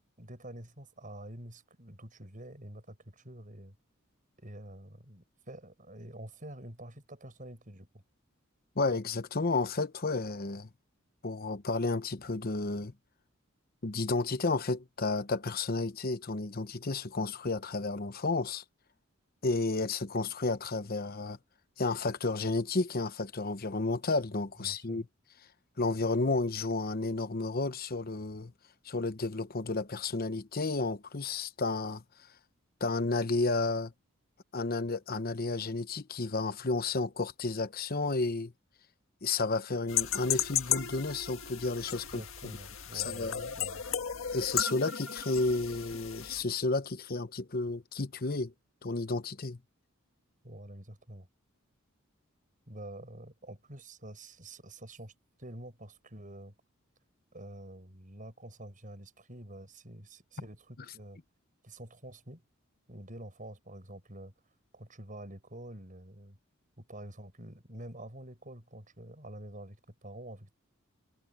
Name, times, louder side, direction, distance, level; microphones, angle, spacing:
voice 1, 0.2-3.8 4.4-8.0 24.6-25.0 42.1-43.8 50.4-51.3 52.7-55.1 55.4-56.6 57.3-61.2 61.6-62.4 62.9-64.3 64.7-66.4 66.8-70.6, right 1 dB, 40° right, 6.4 m, -47 dB
voice 2, 8.8-10.7 11.2-12.9 13.8-18.6 19.4-21.4 21.8-25.0 25.8-28.5 28.8-32.0 32.8-33.9 34.5-38.5 39.2-42.6 42.9-43.5 44.3-48.5 48.8-49.6, left 3 dB, 45° left, 1.0 m, -32 dB
sound 1, 39.9-46.4, left 9 dB, 70° left, 1.7 m, -35 dB
head